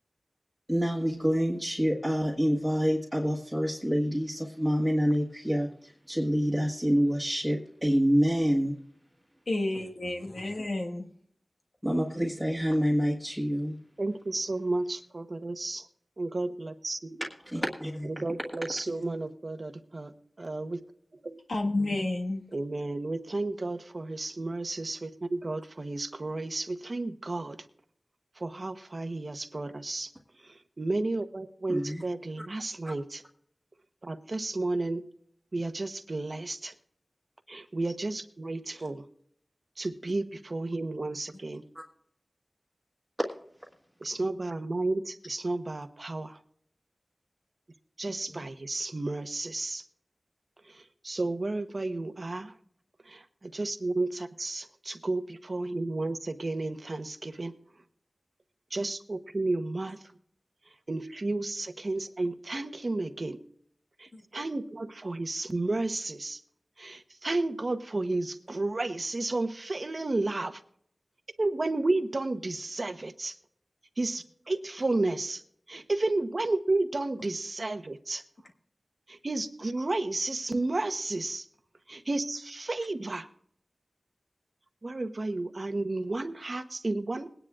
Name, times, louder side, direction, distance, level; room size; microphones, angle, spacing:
voice 1, 0.7-8.7 11.8-13.8 17.4-18.2 18.9-19.2 31.7-32.0 38.7-38.8 41.7-41.8 43.2-43.3, equal, 5° right, 1.5 m, -27 dB
voice 2, 9.5-11.1 21.5-22.4 48.3-48.4 64.1-64.2, left 2 dB, 80° left, 1.5 m, -31 dB
voice 3, 14.0-15.8 16.2-17.2 18.1-20.1 20.4-20.8 21.2-21.4 22.5-27.6 28.4-30.1 30.8-33.2 34.0-35.0 35.5-36.7 37.5-39.0 39.8-41.6 44.0-46.4 48.0-49.8 51.0-52.5 53.1-57.5 58.7-60.0 60.9-63.4 64.0-64.1 64.3-66.4 66.8-70.6 71.4-73.3 74.0-75.4 75.7-78.2 79.1-81.4 81.9-83.3 84.8-87.3, right 2 dB, 55° right, 0.9 m, -32 dB
21.0 x 10.0 x 2.4 m
wide cardioid pair, 70°, 0 cm